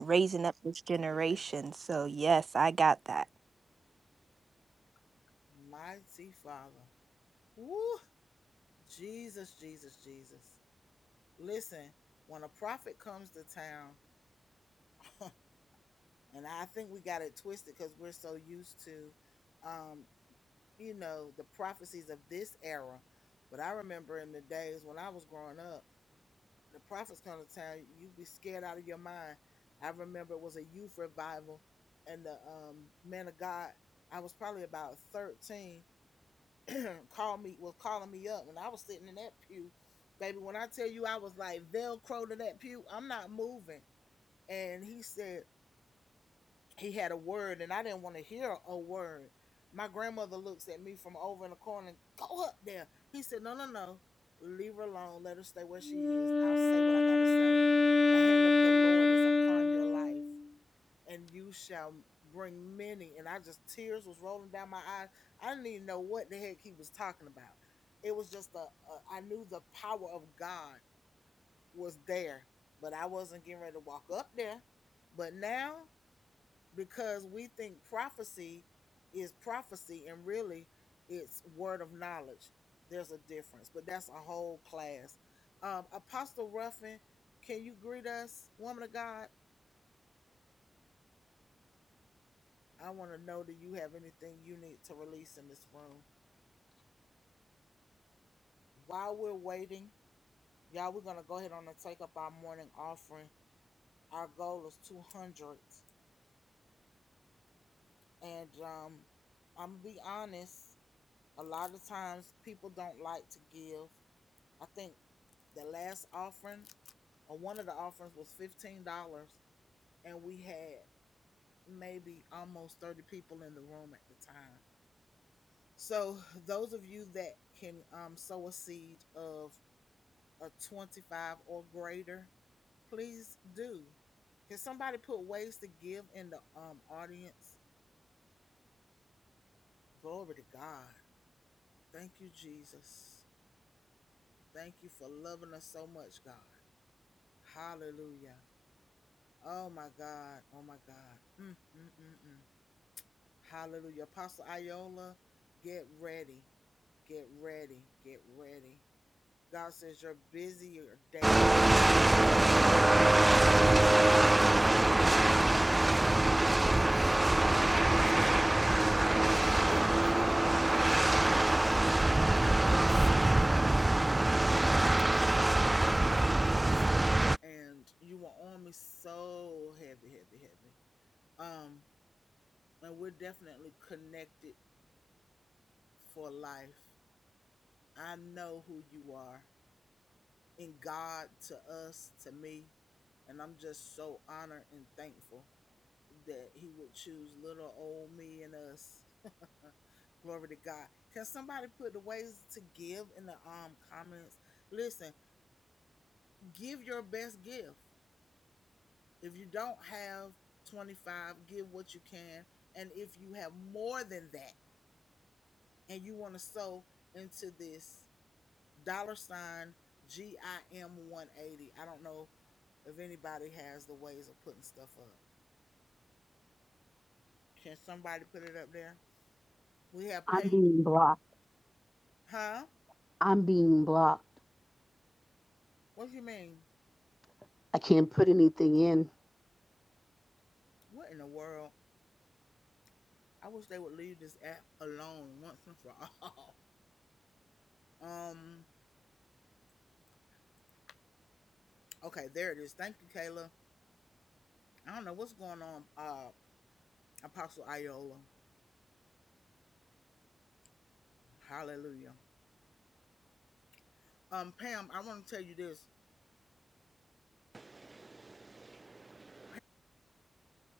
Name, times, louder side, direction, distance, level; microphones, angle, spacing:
voice 1, 0.0-3.2, right 5 dB, 65° right, 0.8 m, -30 dB
voice 2, 1.1-1.5 5.5-6.9 7.6-8.1 8.9-10.4 11.4-11.9 12.3-14.0 15.0-15.3 16.3-19.1 19.6-20.1 20.8-23.0 23.5-25.8 26.7-29.4 29.8-31.6 32.1-33.8 34.1-35.8 36.7-39.7 40.2-43.8 44.5-45.5 46.8-49.3 49.7-52.9 53.1-54.0 54.4-57.6 58.1-60.2 61.1-67.5 68.0-70.8 71.7-72.4 72.8-74.6 75.1-75.9 76.7-78.6 79.1-80.7 81.1-82.5 82.9-85.1 85.6-87.0 87.4-89.3 92.8-96.0 98.8-99.9 100.7-103.3 104.1-105.6 108.2-109.0 109.6-110.6 111.4-113.9 114.6-114.9 115.5-116.9 117.3-119.3 120.0-120.9 121.7-124.6 125.8-129.5 130.4-132.3 132.9-133.9 134.5-137.3 140.0-141.0 141.9-143.2 144.5-146.6 147.4-148.4 149.4-152.4 153.4-155.2 155.6-156.4 157.1-158.8 159.5-161.7 162.1-163.2 163.6-166.5 166.9-168.6 169.3-173.6 175.1-175.5 175.9-176.9 177.4-180.7 181.4-181.8 182.8-184.5 186.2-186.8 188.0-189.4 190.6-192.7 193.3-195.4 196.1-199.0 199.2-199.3 199.6-205.1 206.4-207.7 209.2-210.3 210.7-212.4 212.7-214.5 215.9-216.8 217.1-218.0 218.8-219.7 220.0-222.3 222.8-225.2 227.6-229.0 229.9-230.6 232.3-232.7 236.0-236.6 240.9-241.7 243.4-246.5 248.0-248.6 252.0-253.5 254.8-256.3 257.2-258.3 261.4-262.2 264.3-265.9 269.5-269.6, left 7 dB, 80° left, 2.8 m, -46 dB
Wind instrument woodwind instrument, 55.9-60.4, left 3 dB, 50° left, 0.8 m, -26 dB
sound 1, 161.2-177.4, right 2 dB, 25° right, 1.0 m, -25 dB
voice 3, 230.3-231.2 233.2-234.2 237.7-239.1, left 1 dB, 10° left, 0.5 m, -25 dB
voice 4, 267.5-269.6, right 3 dB, 45° right, 3.2 m, -55 dB
supercardioid pair, 40°, 0 cm